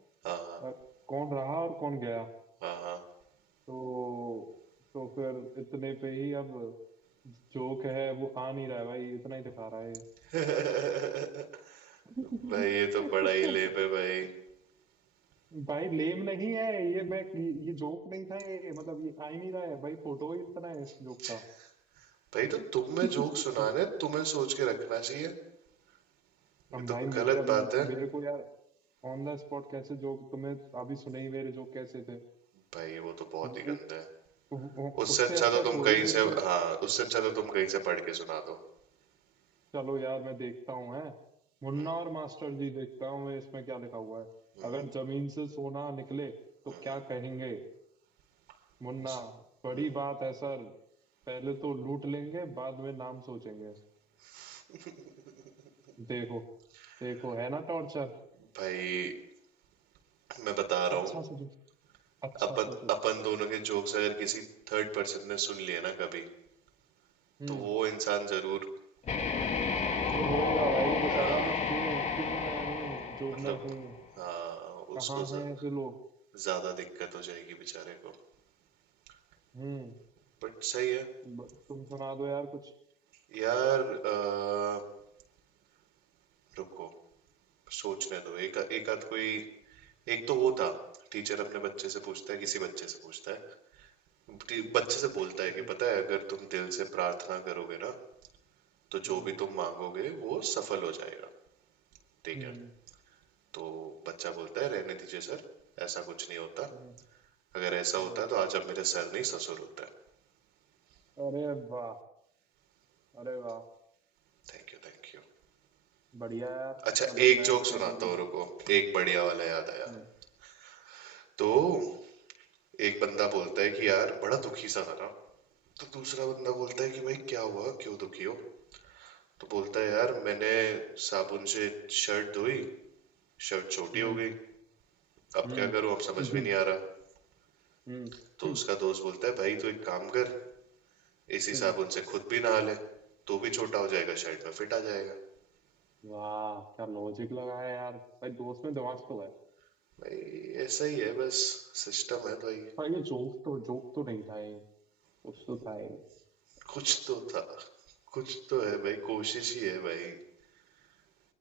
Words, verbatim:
हाँ हाँ। और कौन रहा और कौन गया। हाँ हाँ। तो तो फिर इतने पे ही अब जोक है वो आ नहीं रहा है भाई, इतना ही दिखा रहा है ये। भाई ये तो बड़ा ही लेप है भाई। भाई लेम नहीं है ये, मैं ये, ये जोक नहीं था ये, मतलब ये आ ही नहीं रहा है भाई, फोटो ही इतना है इस जोक का। भाई तो तुम्हें जोक सुनाने तुम्हें सोच के रखना चाहिए। ये अब तो भाई गलत अब बात है। मेरे को यार ऑन द स्पॉट कैसे जोक, तुम्हें अभी सुने ही मेरे जोक कैसे थे। भाई वो तो बहुत ही वो, गंदा है। वो, उससे उससे अच्छा तो अच्छा तुम थोड़ी कहीं से, है। हाँ उससे अच्छा तो तुम कहीं से पढ़ के सुना दो। चलो यार मैं देखता हूँ है, मुन्ना और मास्टर जी देखता हूँ मैं इसमें क्या लिखा हुआ है। अगर जमीन से सोना निकले तो क्या कहेंगे। मुन्ना, बड़ी बात है सर, पहले तो लूट लेंगे बाद में नाम सोचेंगे। देखो, देखो है ना टॉर्चर। भाई मैं बता रहा अच्छा हूँ। से जो, अच्छा अपन से जो। अपन दोनों के जोक्स अगर किसी थर्ड पर्सन ने सुन लिए ना कभी, तो हम्म। वो इंसान जरूर, वो रोएगा भाई बेचारा, मैं क्यों क्यों मैं हूँ जो मैं मतलब हूँ। हाँ उसको कहाँ ज- हैं ऐसे लोग। ज्यादा दिक्कत हो जाएगी बेचारे को। हम्म। बट सही है। ब- तुम सुना दो यार कुछ। यार अ, रुको, सोचने दो। एक एक आध कोई, एक तो वो था, टीचर अपने बच्चे से पूछता है, किसी बच्चे से पूछता है, टी- बच्चे से बोलता है कि पता है अगर तुम दिल से प्रार्थना करोगे ना, तो जो भी हम्म। तुम मांगोगे वो सफल हो जाएगा। ठीक है। हम्म। तो बच्चा बोलता है रहने दीजिए सर, ऐसा कुछ नहीं होता। हम्म। अगर ऐसा होता हम्म। तो आज अब मेरे सर नहीं ससुर होता है। अरे वाह, अरे वाह, थैंक यू थैंक यू। बढ़िया यार। अच्छा मतलब एक मैं जोक ऐसे सुनाता हूँ, जोक। रुको, एक बढ़िया वाला याद आया। हम्म। तो एक बंदा बोलता है कि यार बड़ा दुखी सा था ना। तो दूसरा बंदा बोलता है कि भाई क्या हुआ, क्यों दुखी हो। तो बोलता है यार मैंने साबुन से शर्ट धोई, शर्ट छोटी हो हम्म। गई, अब क्या हम्म। करूं, अब समझ में नहीं आ रहा। हम्म। तो हम्म। उसका दोस्त बोलता है भाई तो एक काम कर, इसी हम्म। साबुन से खुद भी नहा ले, तो भी छोटा हो जाएगा, शर्ट में फिट आ जाएगा। वाह क्या लॉजिक लगाया यार भाई, दोस्त में दिमाग तो है। भाई ऐसा ही है बस, सिस्टम है भाई। भाई ये जोक तो जोक तो नहीं था ये, कुछ तो था ये। कुछ तो था, कुछ तो है भाई, कोशिश ही है भाई।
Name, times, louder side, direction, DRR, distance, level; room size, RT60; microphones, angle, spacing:
voice 1, 0.2-0.6 2.6-3.0 10.3-12.0 12.5-14.3 21.2-21.4 22.0-22.1 22.3-25.3 26.7-27.9 32.7-34.0 35.0-38.6 41.7-41.9 44.6-44.8 46.7-47.0 49.0-49.2 49.7-49.9 54.2-54.9 56.8-57.0 58.5-59.1 60.3-61.2 62.4-66.3 67.5-68.7 71.1-71.5 72.8-72.9 73.4-73.6 74.2-75.4 76.3-78.1 80.4-81.1 83.3-84.8 86.5-86.9 87.7-89.4 89.8-90.8 91.1-93.4 93.8-93.9 94.3-97.9 98.9-101.3 102.2-102.5 103.5-105.4 105.8-106.7 107.5-109.9 114.5-115.2 116.8-120.0 120.4-122.1 122.8-125.1 125.8-128.4 128.9-132.7 133.4-134.3 135.3-136.8 138.1-140.3 141.3-142.8 143.3-145.2 150.0-152.7 156.7-157.7 158.1-160.2, right 10 dB, 85° right, 4 dB, 4.2 m, -32 dB
voice 2, 1.1-2.3 3.7-4.5 4.9-6.7 7.2-10.0 12.0-12.7 13.0-13.1 13.4-13.6 14.2-14.3 15.5-21.4 23.0-23.2 23.6-23.7 26.7-28.4 29.0-32.2 33.4-33.8 34.5-34.9 35.3-36.4 39.7-41.1 41.6-44.3 44.6-46.3 46.7-47.6 48.8-50.7 51.3-53.8 56.0-56.4 57.0-58.1 61.1-61.5 62.2-62.9 67.4-67.7 70.1-73.9 74.9-75.9 79.5-80.0 81.2-82.7 95.6-95.7 99.1-99.3 102.3-102.7 106.7-106.9 108.0-108.2 111.2-112.0 113.1-113.6 116.1-116.8 117.1-118.1 119.9-120.0 133.9-134.2 135.4-135.7 136.2-136.5 137.9-138.1 138.4-138.6 141.5-141.7 146.0-149.3 152.8-154.6 155.2-156.0, right 3 dB, 25° right, 2 dB, 3.1 m, -37 dB
sound 1, 69.0-74.0, left 5 dB, 45° left, 3.9 m, -31 dB
24.0 x 22.5 x 5.0 m, 0.77 s
cardioid pair, 100°, 17 cm